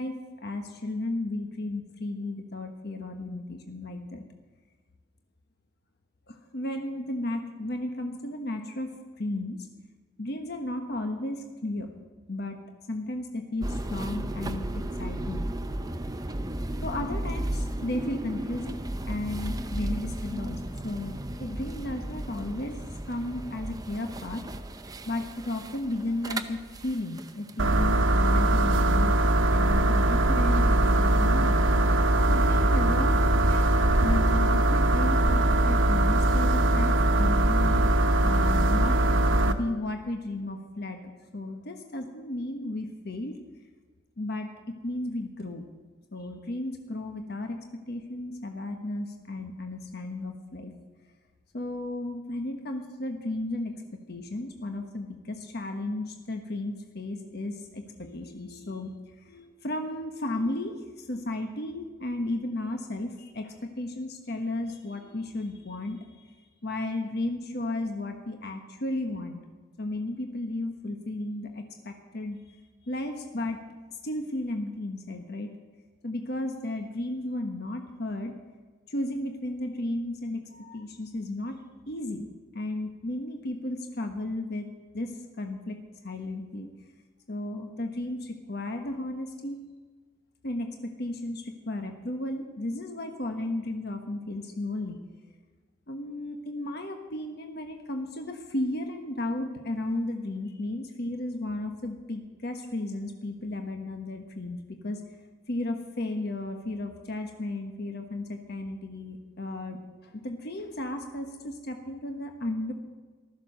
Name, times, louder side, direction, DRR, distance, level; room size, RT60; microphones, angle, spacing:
voice 1, 0.0-4.2 6.3-8.9 9.2-9.7 10.2-11.9 12.3-12.6 12.9-15.4 16.8-18.8 19.1-24.5 25.1-29.2 29.5-31.6 32.3-37.8 38.2-39.0 39.5-43.4 44.2-45.7 46.1-50.7 51.5-53.7 54.1-58.9 59.2-66.4 66.6-69.4 69.8-72.6 72.8-73.6 74.0-75.5 76.0-78.4 78.9-84.7 84.9-85.8 86.0-86.7 87.3-89.6 90.4-95.0 95.9-105.0 105.5-112.7, left 1 dB, 55° left, 4 dB, 1.1 m, -34 dB
sound 1, 13.6-27.6, right 1 dB, 20° right, 0.7 m, -34 dB
sound 2, 27.6-39.5, right 1 dB, 80° right, 1.0 m, -22 dB
14.5 x 13.0 x 6.6 m, 1.4 s
head